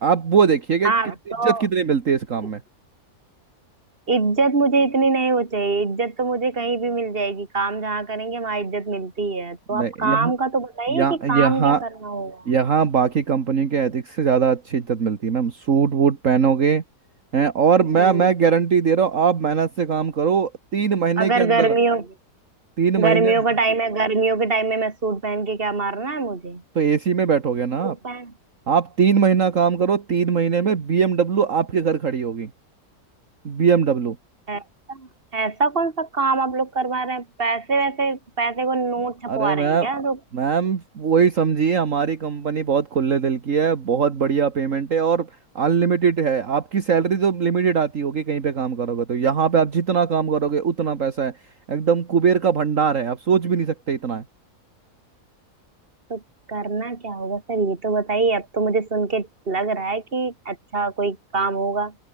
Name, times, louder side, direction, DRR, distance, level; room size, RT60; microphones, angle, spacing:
voice 1, 0.0-0.9 1.4-2.6 9.7-10.3 10.9-11.8 12.5-16.8 17.3-21.7 22.8-23.4 26.8-28.0 28.7-32.5 33.4-34.2 39.3-39.9 40.3-45.3 45.6-51.3 51.7-54.2, right 6 dB, 55° right, 1.9 m, -20 dB
voice 2, 0.8-1.7 4.1-12.4 17.9-18.3 21.2-22.1 23.0-26.6 27.8-28.3 34.5-34.6 34.9-40.2 56.1-56.2 56.5-61.9, right 4 dB, 35° right, 2.7 m, -23 dB
open air
omnidirectional pair, 1.7 m